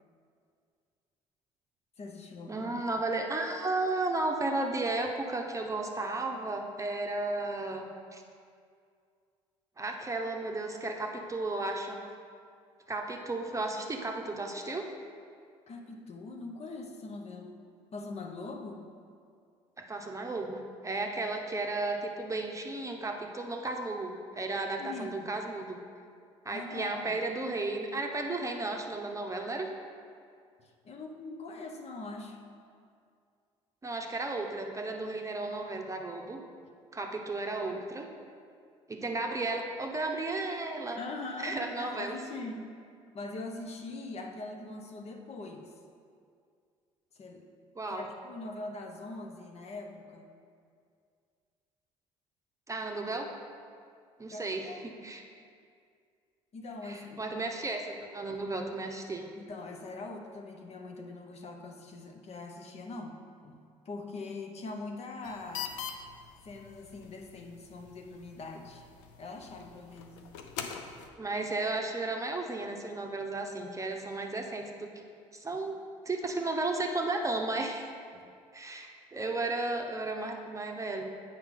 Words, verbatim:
Você assistiu algum? Hum, novela... Ah, novela de época que eu gostava era aquela, meu Deus, que era Capitu, eu acho. Capitu, eu assisti Capitu, tu assistiu? Capitu? Não conheço essa novela. Passou na Globo? Passou na Globo. É aquela que era tipo Bentinho, Capitu, não Casmurro. Era a adaptação do Sim. Casmurro. Aí Ah, tinha a Pedra do Casmurro. Rei. Ah, era Pedra do Rei, não, acho o nome da novela, não era? Eu não conheço, não, acho. Não, acho que era outra. Pedra do Rei era uma novela da Globo. Capitu era outra. E tem Gabriela. Ô, Gabriela! Aham, Era a eu novela. assisti. Mas eu assisti aquela que lançou depois. Você- Que era Uau. tipo novela das onze na época. Ah, Ana do Véu? Não Eu acho que sei. era. Então, esse, Mas também assisti essa. Ana do Véu também assisti. então, essa era outra também que minha mãe também não gostava que eu assistisse, que eu assistia, não. Porque tinha muita cenas assim indecentes, vamos dizer, pra minha idade. Ela achava mesmo. Mas eu acho que era maiorzinha nessas novelas assim, que elas são mais recentes do que. São. Tipo, essa novela não sei quando é, não, mas eu era, eu era mais, mais velha.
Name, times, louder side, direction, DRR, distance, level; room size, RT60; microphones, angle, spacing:
voice 1, 2.0-2.7 15.7-17.6 17.9-18.9 24.8-25.3 26.5-27.2 30.6-32.4 40.9-42.7 43.1-45.7 47.1-47.5 47.9-50.3 54.3-54.9 56.5-57.3 59.4-63.2 63.4-65.7 66.4-68.9 69.2-70.3 78.1-78.3, left 3 dB, 45° left, 3 dB, 0.8 m, -42 dB
voice 2, 2.5-8.2 9.8-12.0 12.9-14.9 19.8-25.8 26.4-29.7 33.8-36.4 36.9-38.1 38.9-41.0 41.4-42.1 47.8-48.1 52.7-53.3 54.2-55.2 56.8-59.2 71.2-74.9 75.4-75.7 76.1-77.9 78.5-81.0, right 2 dB, 20° right, 2 dB, 0.8 m, -34 dB
sound 1, 65.2-71.1, left 7 dB, 80° left, 0.5 m, -44 dB
8.1 x 5.2 x 3.7 m, 2.3 s
hypercardioid pair, 55°, 15 cm